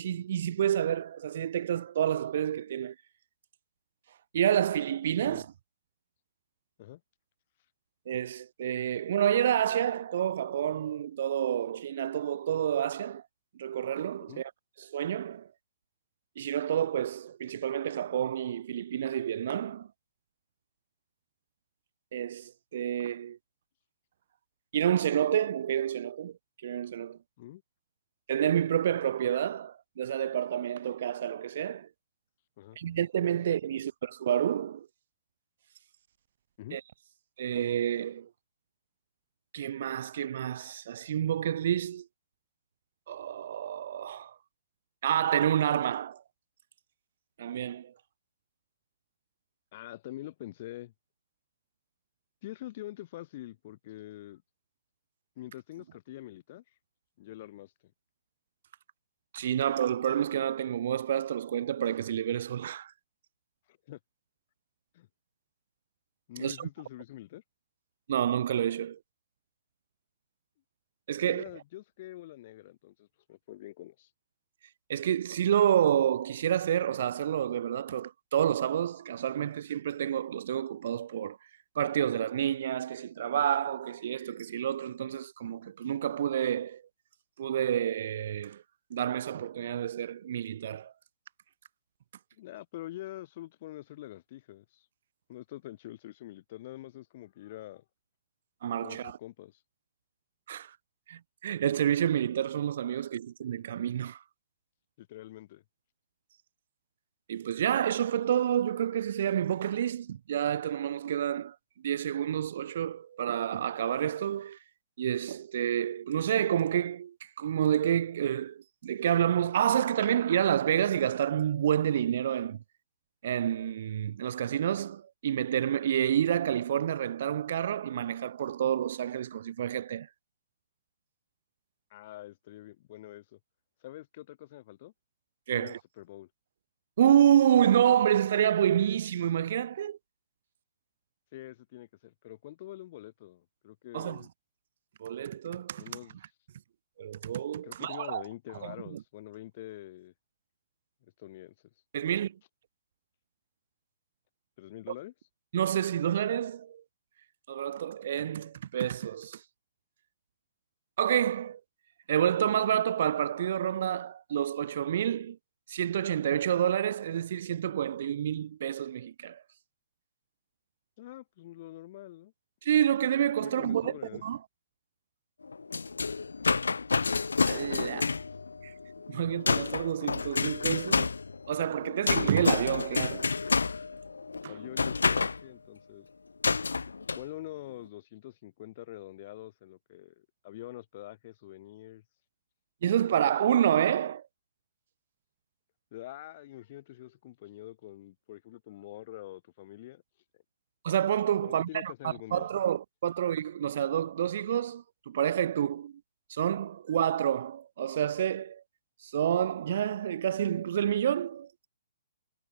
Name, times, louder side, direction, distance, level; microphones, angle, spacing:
voice 1, 0.0-2.9 4.3-5.5 8.1-13.2 13.6-14.5 14.8-15.5 16.4-19.9 22.1-23.4 24.7-26.3 26.6-27.2 28.3-31.9 32.8-34.9 36.7-36.8 37.4-38.3 39.5-42.1 43.1-44.3 45.0-46.2 47.4-47.9 59.3-62.9 66.4-66.7 68.1-69.0 71.1-71.4 74.9-81.4 81.7-86.8 87.4-88.6 88.9-90.9 98.6-99.2 100.5-100.8 101.1-104.2 107.3-111.6 111.8-114.6 115.0-122.6 123.2-130.1 135.5-135.8 137.0-140.0 143.9-144.2 145.0-145.8 147.0-148.2 148.6-149.0 151.9-152.4 155.5-156.8 157.5-159.4 161.0-161.6 162.1-165.4 165.7-169.4 172.6-174.0 174.2-174.4 177.4-178.1 178.6-178.7 179.1-181.1 181.5-183.3 184.4-184.5 192.8-194.3 200.8-206.0 206.3-208.6 209.0-211.7, right 10 dB, 55° right, 0.9 m, -29 dB
voice 2, 49.7-50.9 52.4-54.4 55.4-56.6 57.2-57.9 63.7-64.0 64.9-65.1 66.3-67.4 71.2-74.1 92.4-94.9 95.3-97.8 98.8-99.6 105.0-105.6 131.9-133.4 133.8-134.9 135.5-136.3 141.3-144.3 145.8-146.2 147.6-150.1 151.2-151.5 154.6-155.1 171.0-172.3 173.4-174.2 177.8-178.3 184.5-186.1 187.1-192.0 195.9-200.0 201.4-202.5, left 15 dB, 45° left, 4.4 m, -45 dB
sound 1, 175.4-185.4 186.4-187.2, left 4 dB, 75° left, 0.4 m, -29 dB
figure-of-eight pair, 125°, 0 cm